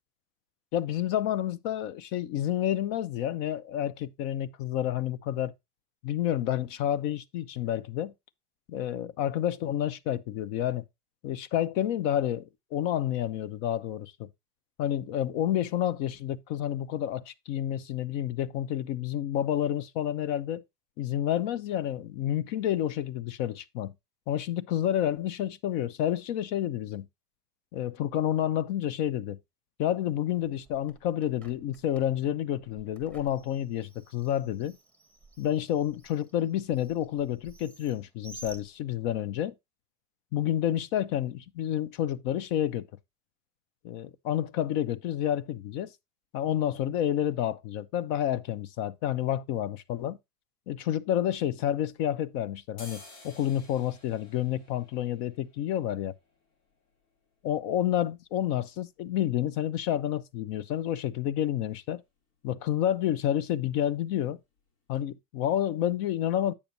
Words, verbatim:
Ya bizim zamanımızda şey izin verilmezdi ya. Ne erkeklere ne kızlara hani bu kadar bilmiyorum da hani çağ değiştiği için belki de e, arkadaş da ondan şikayet ediyordu. Yani e, şikayet demeyeyim de hani onu anlayamıyordu daha doğrusu. Hani e, on beş on altı yaşındaki kız hani bu kadar açık giyinmesi ne bileyim bir dekoltelik bizim babalarımız falan herhalde izin vermezdi yani. Mümkün değil o şekilde dışarı çıkman. Ama şimdi kızlar herhalde dışarı çıkamıyor. Servisçi de şey dedi bizim. E, Furkan onu anlatınca şey dedi. Ya dedi bugün dedi işte Anıtkabir'e dedi lise öğrencilerini götürün dedi. on altı on yedi yaşında kızlar dedi. Ben işte on, çocukları bir senedir okula götürüp getiriyormuş bizim servisçi bizden önce. Bugün demişlerken bizim çocukları şeye götür. E, Anıtkabir'e götür ziyarete gideceğiz. Ha, ondan sonra da evlere dağıtılacaklar. Daha erken bir saatte hani vakti varmış falan. E, çocuklara da şey serbest kıyafet vermişler. Hani okul üniforması değil hani gömlek pantolon ya da etek giyiyorlar ya. O, onlar onlarsız bildiğiniz hani dışarıda nasıl giyiniyorsanız o şekilde gelin demişler. Ve kızlar diyor servise bir geldi diyor. Hani wow, ben diyor inanamadım.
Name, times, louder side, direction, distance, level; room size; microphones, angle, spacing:
voice 1, 0.7-5.5 6.0-8.1 8.7-10.8 11.2-14.3 14.8-20.6 21.0-23.9 24.3-27.1 27.7-29.4 29.8-34.7 35.4-39.5 40.3-42.9 43.8-45.9 46.3-50.2 50.7-56.1 57.4-62.0 62.4-64.4 64.9-66.5, left 11 dB, 55° left, 0.8 m, -29 dB
Bird, 30.4-39.3, right 3 dB, 5° left, 1.3 m, -54 dB
sound 1, 51.2-52.3 52.6-60.3 60.6-60.7 61.0-61.6 61.9-62.1 62.3-62.6 62.9-63.6 63.9-64.1 64.6-64.7 64.9-65.0, left 2 dB, 80° left, 3.4 m, -55 dB
8.5 x 6.8 x 2.8 m
supercardioid pair, 125°, 46 cm